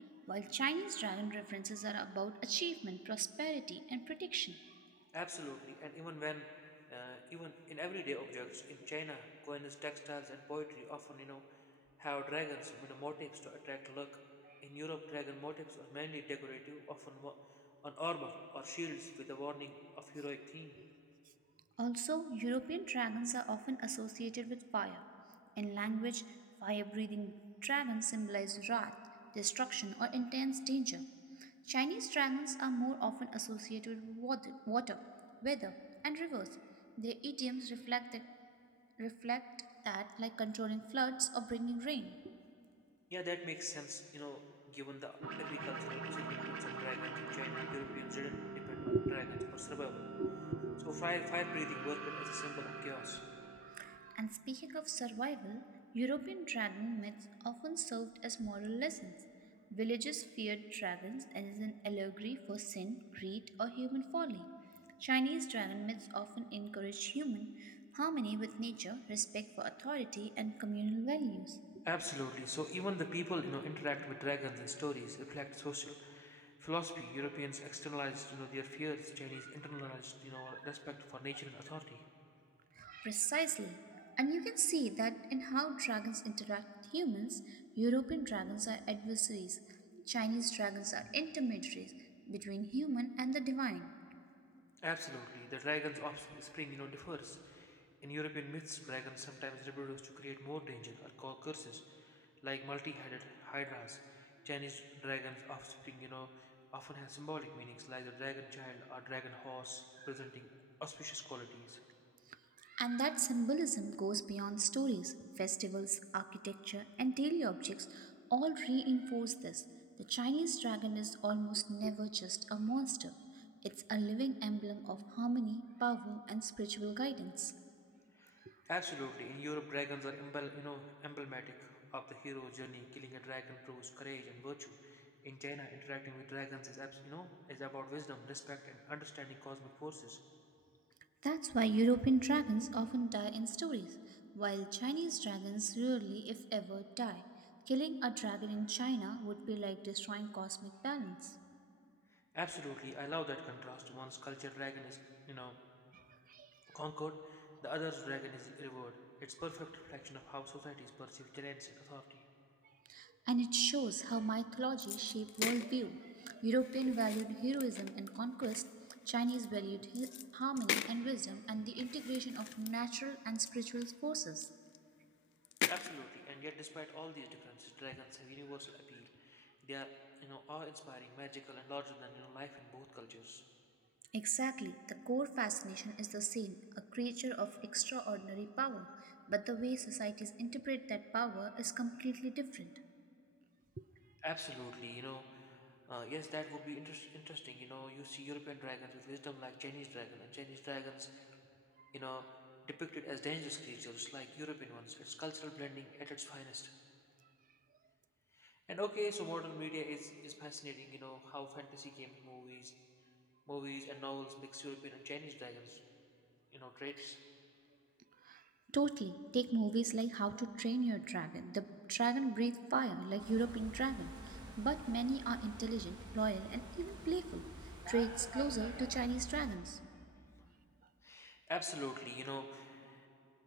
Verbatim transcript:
while Chinese dragon references are about achievement, prosperity, and protection. Absolutely, and even when uh, even in everyday objects in China, coins, textiles, and poetry often you know have dragons you know, motifs to attract luck. In Europe, dragon motifs are mainly decorative, often wo- on armor or shields with a warning of heroic theme. Also, European dragons are often associated with fire. In language, fire breathing dragons symbolize wrath, destruction, or intense danger. Chinese dragons are more often associated with water, water, weather, and rivers. Their idioms reflect that, reflect that, like controlling floods or bringing rain. Yeah, that makes sense. You know, given the agricultural significance of dragons in China, Europeans didn't depend on dragons for survival. So fire, fire breathing worked as a symbol of chaos. And speaking of survival, European dragon myths often served as moral lessons. Villages feared dragons as an allegory for sin, greed, or human folly. Chinese dragon myths often encourage human harmony with nature, respect for authority, and communal values. Absolutely. So even the people you know interact with dragons in stories reflect social philosophy. Europeans externalized you know their fears. Chinese internalized you know respect for nature and authority. Precisely. And you can see that in how dragons interact with humans, European dragons are adversaries, Chinese dragons are intermediaries between human and the divine. Absolutely. The dragon's offspring you know differs. In European myths, dragons sometimes reproduce to create more danger or call curses, like multi-headed hydras. Chinese dragons' offspring, you know, often have symbolic meanings like the dragon child or dragon horse, representing auspicious qualities. And that symbolism goes beyond stories. Festivals, architecture, and daily objects all reinforce this. The Chinese dragon is almost never just a monster, it's a living emblem of harmony, power, and spiritual guidance. Absolutely. In Europe, dragons are embel- you know, emblematic of the hero's journey. Killing a dragon proves courage and virtue. In China, interacting with dragons is, abs- you know, is about wisdom, respect, and understanding cosmic forces. That's why European dragons often die in stories, while Chinese dragons rarely, if ever, die. Killing a dragon in China would be like destroying cosmic balance. Absolutely, I love that contrast. One's culture dragon is, you know, conquered, the other's dragon is revered. It's perfect reflection of how societies perceive giants and authority. And it shows how mythology shaped worldview. European valued heroism and conquest, Chinese valued hi- harmony and wisdom and the integration of natural and spiritual forces. Absolutely, and yet despite all these differences, dragons have universal appeal. They are, you know, awe-inspiring, magical, and larger than you know life in both cultures. Exactly, the core fascination is the same, a creature of extraordinary power, but the way societies interpret that power is completely different. Absolutely, you know, uh, yes, that would be interest- interesting. You know, you see European dragons with wisdom like Chinese dragon, and Chinese dragons, you know, depicted as dangerous creatures like European ones. It's cultural blending at its finest. And okay, so modern media is, is fascinating, you know, how fantasy games, movies, movies and novels mix European and Chinese dragons, you know, traits. Totally. Take movies like How to Train Your Dragon. The dragon breathes fire like European dragon, but many are intelligent, loyal, and even playful, traits closer to Chinese dragons. Absolutely, you know,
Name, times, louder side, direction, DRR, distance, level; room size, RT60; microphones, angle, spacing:
voice 1, 0.3-4.6 21.8-25.0 25.6-26.2 26.6-27.3 27.6-28.9 29.3-31.0 31.4-35.1 35.4-35.7 36.0-36.5 37.0-38.3 39.0-39.4 39.8-42.2 47.7-47.9 48.7-49.5 50.2-50.8 53.6-55.6 55.9-57.1 57.4-59.1 59.7-64.5 65.0-71.6 79.4-79.8 80.4-80.6 82.8-86.6 86.9-91.9 92.3-93.9 110.0-110.1 112.6-119.6 120.0-123.1 123.6-127.5 128.4-128.5 141.2-147.2 147.7-151.4 155.9-156.8 162.9-168.6 169.1-174.5 184.1-186.6 186.9-192.7 218.2-218.4 218.7-227.4 227.9-229.8, right 4 dB, 40° right, 14 dB, 0.6 m, -38 dB
voice 2, 5.1-11.7 12.0-14.1 14.6-20.7 43.1-49.2 49.5-50.1 50.9-53.2 71.8-82.0 94.8-110.5 110.8-111.8 128.1-128.4 128.7-140.2 152.3-155.0 155.3-155.6 156.7-158.9 159.2-162.2 165.5-165.6 175.6-179.9 180.2-183.4 194.2-201.4 201.9-202.2 202.6-206.7 208.3-212.7 213.5-215.8 216.5-217.2 231.0-233.1, left 1 dB, 15° left, 7 dB, 1.0 m, -45 dB
sound 1, 45.2-54.2, right 4 dB, 75° right, 1.1 m, -45 dB
sound 2, 164.8-165.7 166.6-169.6 170.0-171.0 171.8-173.0 173.4-173.5 173.8-174.8 175.4-176.0, left 11 dB, 55° left, 0.4 m, -42 dB
sound 3, 223.2-229.5, right 1 dB, 20° right, 2.0 m, -49 dB
24.5 x 22.5 x 5.0 m, 2.7 s
head